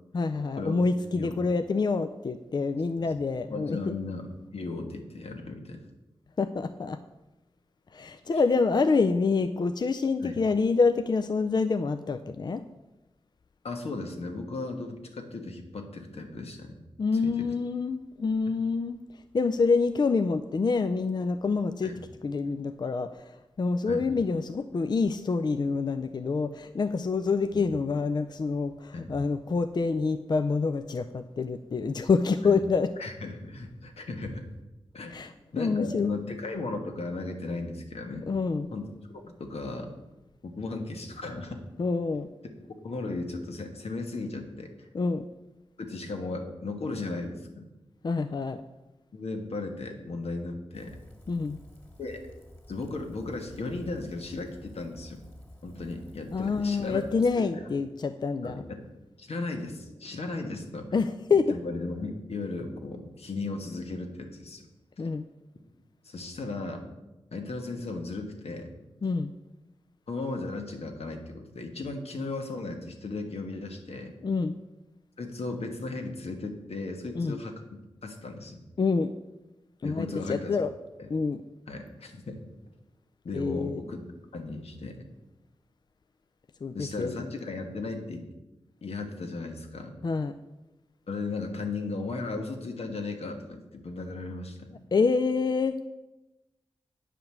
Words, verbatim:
はいはいはい、思いつきでこれをやってみようって言ってみんなで、あ、じゃあみんな、いいよって言ってやるみたいな。じゃあでもある意味こう中心的はい。なリーダー的な存在でもあったわけね。あ、そうですね。僕はどっちかっていうと引っ張っていくタイプでしたね。うーついていくタイん、うーん。でもそれに興味持ってね、みんな仲間がつプ。はい。いてきてくれるんだから、でもそういう意味はい。ではすごくいいストーリーのようなんだけど、なんか想像できるのが、なんかその、はい。あの校庭にいっぱい物が散らかってるっていう状況になる。なんかそ面白い。のでかいものとかは投げてないんですけどね。うん、ほんとチョークとか黒板消しとかうん、でこの類ちょっとせ攻めすぎちゃって、うん。うちしかも残るじゃないですか。はいはで、バレて問題になって、い。うん。で、僕ら、僕らよにんいたんですけど、白着てたんですよ。本当にやってない。知ああ、らないやってなですって言って。いって言っちゃったんだ。知らないです。知らないですと。やっぱりでも、いわゆるこう、否認を続けるってやつですよ。うん、そしたら、相手の先生もずるくて、うん、このままじゃ拉致が開かないってことで、一番気の弱そうなやつ一人だけ呼び出して、うん、そいつを別の部屋に連れてって、そいつをうん、吐かせたんですよ。うん。おで、こいつ前と一が吐いたぞ緒だろ。って。うん。はい。で、をえ僕、犯人して、そうそしたらですよね。さんじかんやってないって言い張ってたじゃないですか。はそれでなんか担任が、お前ら嘘ついたんじゃねえかとか言ってぶん殴られましたね。い。ええ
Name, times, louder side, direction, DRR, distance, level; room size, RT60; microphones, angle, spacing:
voice 1, 0.1-3.9 6.4-7.0 7.9-12.6 17.0-19.0 19.3-21.9 22.2-32.9 35.1-36.1 38.3-38.7 41.8-42.3 44.9-45.3 48.0-48.6 51.3-51.6 56.3-58.6 60.9-61.6 65.0-65.3 69.0-69.3 74.2-74.6 77.2-77.4 78.8-79.1 79.8-80.7 81.1-81.4 83.3-83.8 86.6-87.2 90.0-90.3 94.9-95.8, left 4 dB, 45° left, 10 dB, 0.4 m, -27 dB
voice 2, 3.5-4.3 4.5-5.8 10.2-10.4 13.6-16.8 17.1-17.5 21.8-22.0 23.9-24.1 27.5-27.7 28.9-29.1 32.4-32.6 33.0-34.5 34.9-35.2 35.5-38.3 38.7-38.9 39.1-39.9 40.4-41.6 42.8-44.9 45.8-47.7 49.1-51.0 52.0-52.2 52.7-55.2 55.6-57.0 57.4-57.6 58.4-58.9 59.2-60.9 61.5-64.7 66.0-66.9 67.3-68.7 70.1-74.1 75.2-77.6 78.0-78.6 79.8-80.6 81.0-81.1 81.7-82.4 83.2-84.0 84.3-85.0 86.7-88.3 88.8-90.0 91.1-94.8, left 3 dB, 80° left, 4 dB, 1.4 m, -36 dB
Rain, 50.7-57.4, equal, 20° left, 2.0 m, -50 dB
9.3 x 5.0 x 7.3 m, 1.0 s
wide cardioid pair, 125°, 10 cm